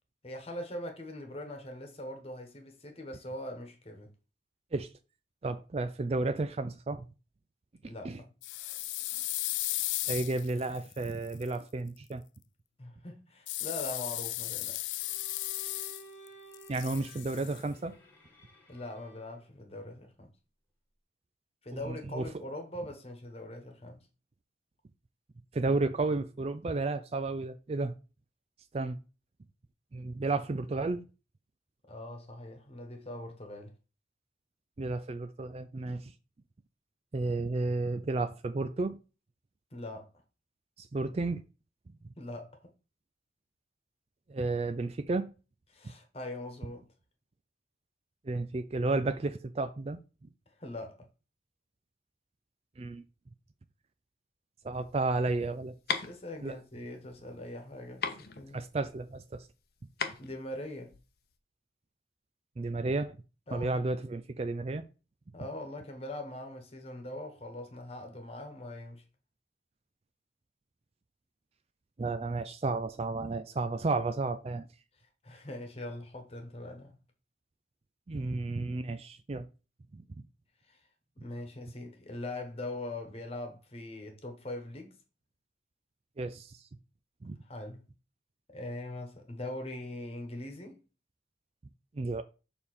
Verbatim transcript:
هي حالة شبه كيفن دي بروين عشان لسه برضه هيسيب السيتي، بس هو مش كيفن. قشطة. طب في الدوريات الخمسة صح؟ لا. ايه جايب لي لاعب في- بيلعب فين مش فاهم. لا لا معروف، ما تقلقش. يعني هو مش في الدوريات الخمسة؟ لا ما بيلعبش في الدوريات الخمسة، في دوري قوي وف- في أوروبا بس مش في الدوريات الخمسة. في دوري قوي في أوروبا؟ ده لاعب صعب أوي ده، ايه ده؟ استنى، بيلعب في البرتغال؟ اه صحيح، النادي بتاعه برتغالي. بيلعب في البرتغال ماشي. إيه بيلعب في بورتو؟ لا. سبورتينج؟ لا. إيه بنفيكا؟ ايوه مظبوط. بنفيكا اللي هو الباك ليفت بتاعهم ده؟ لا. مم. صعبتها عليا يا ولد. اسأل لا جنسيته، اسأل أي حاجة بس كده. استسلم استسلم. دي ماريا. دي ماريا؟ هو اه. بيلعب دلوقتي في بنفيكا دي ماريا؟ اه والله كان بيلعب معاهم السيزون ده وخلاص نهى عقده معاهم وهيمشي. لا لا ماشي، صعبة صعبة عليا، صعبة صعبة صعبة يعني. ماشي يلا حط انت بقى لاعب. مم، ماشي يلا. ماشي يا سيدي، اللاعب ده بيلعب في التوب فايف ليجز. يس. حلو. ايه مثلا دوري انجليزي؟ لا.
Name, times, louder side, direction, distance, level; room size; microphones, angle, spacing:
voice 1, 0.2-4.1 7.8-8.3 12.8-14.8 18.7-20.3 21.6-24.1 31.9-33.7 39.7-40.1 42.2-42.7 45.7-46.9 50.5-51.0 56.0-58.7 60.2-61.0 63.5-63.8 65.3-69.0 75.2-77.0 80.6-80.8 81.2-84.9 87.4-87.9 88.5-90.8, left 1 dB, 30° left, 1.3 m, -42 dB
voice 2, 5.4-7.0 7.8-8.2 10.1-12.2 16.7-18.0 21.9-22.2 25.5-27.9 28.7-29.0 29.9-31.0 34.8-36.1 37.1-39.0 40.8-41.4 44.3-45.3 48.2-50.0 52.8-53.0 54.6-55.7 56.4-56.6 58.5-59.5 62.6-63.2 63.5-64.8 72.0-74.7 78.1-79.5 79.9-80.0 86.2-86.6 87.2-87.4 91.9-92.2, right 3 dB, 35° right, 0.4 m, -32 dB
sound 1, 8.4-11.5 13.5-16.3 16.5-17.6, left 17 dB, 80° left, 0.4 m, -35 dB
Bowed string instrument, 15.0-19.5, right 2 dB, 10° left, 1.6 m, -54 dB
sound 2, 54.7-61.3, left 6 dB, 55° left, 0.8 m, -39 dB
6.8 x 3.6 x 4.2 m
head